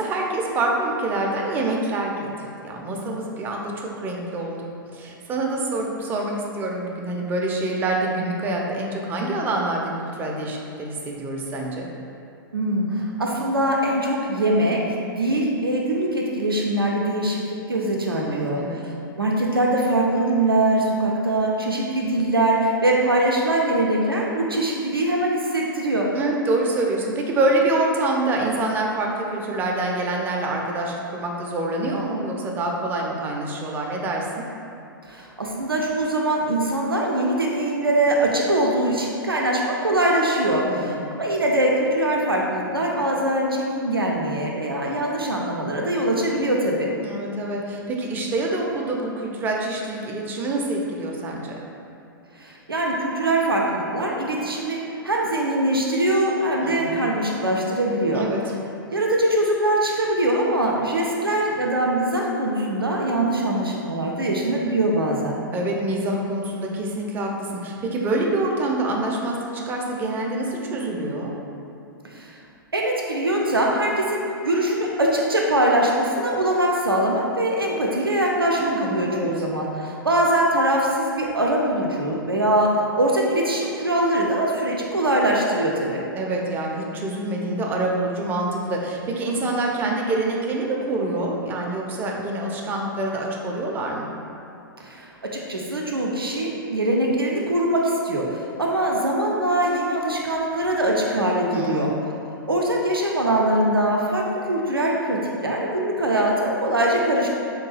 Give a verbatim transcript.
Herkes farklı ülkelerden yemekler getirdi. Ya, masamız bir anda çok renkli oldu. Sana da sor sormak istiyorum bugün, hani, böyle şehirlerde günlük hayatta en çok hangi alanlarda kültürel değişiklikler hissediyoruz sence? Hımm. Aslında en çok yemek değil, eee, günlük etkileşimlerde değişiklik göze çarpıyor. Evet. Marketlerde farklı ürünler, sokakta çeşitli diller ve paylaşılan gelenekler bu çeşitliliği hemen hissettiriyor. Evet, doğru söylüyorsun. Peki böyle bir ortamda insanlar farklı kültürlerden gelenlerle arkadaşlık kurmakta zorlanıyor mu yoksa daha kolay mı kaynaşıyorlar? Ne dersin? Aslında çoğu zaman insanlar yeni deneyimlere açık olduğu için kaynaşmak kolaylaşıyor. Ama yine de kültürel farklılıklar bazen çekingenliğe veya yanlış anlamalara da yol açabiliyor tabii. Evet, evet. Peki işte ya da okulda bu kültürel çeşitlilik iletişimi nasıl etkiliyor sence? Yani kültürel farklılıklar iletişimi hem zenginleştiriyor hem de karmaşıklaştırabiliyor. Evet. Yaratıcı çözümler çıkabiliyor ama jestler ya da mizah konusunda yanlış anlaşılmalar da yaşanabiliyor bazen. Evet, mizah konusunda kesinlikle haklısın. Peki böyle bir ortamda anlaşmazlık çıkarsa genelde nasıl çözülüyor? En etkili yöntem herkesin görüşünü açıkça paylaşmasına olanak sağlamak ve empatiyle yaklaşmak oluyor çoğu zaman. Bazen tarafsız bir ara bulucu veya ortak iletişim kuralları da süreci kolaylaştırıyor tabii. Evet, yani hiç çözülmediğinde arabulucu mantıklı. Peki insanlar kendi geleneklerini mi koruyor? Yani yoksa yine alışkanlıklara da açık oluyorlar mı? Açıkçası çoğu kişi geleneklerini korumak istiyor. Ama zamanla yeni alışkanlıklara da açık hale geliyor. Ortak yaşam alanlarında farklı kültürel pratikler günlük hayata kolayca karışıp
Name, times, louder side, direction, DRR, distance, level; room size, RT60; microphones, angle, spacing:
voice 1, 0.0-2.1 2.6-4.6 4.9-11.9 18.1-18.8 26.1-34.4 40.7-41.0 47.0-51.5 56.6-57.0 58.1-58.4 65.5-71.3 78.6-79.3 86.2-94.1 101.5-102.0, right 2 dB, 15° right, -1 dB, 0.3 m, -26 dB
voice 2, 12.5-17.4 17.7-26.1 35.0-46.9 52.4-58.3 58.9-65.4 72.0-72.3 72.7-86.0 94.8-101.9 102.5-107.3, right 1 dB, 85° right, -2 dB, 0.4 m, -22 dB
3.8 x 2.2 x 3.1 m, 2.7 s
figure-of-eight pair, 105°, 12 cm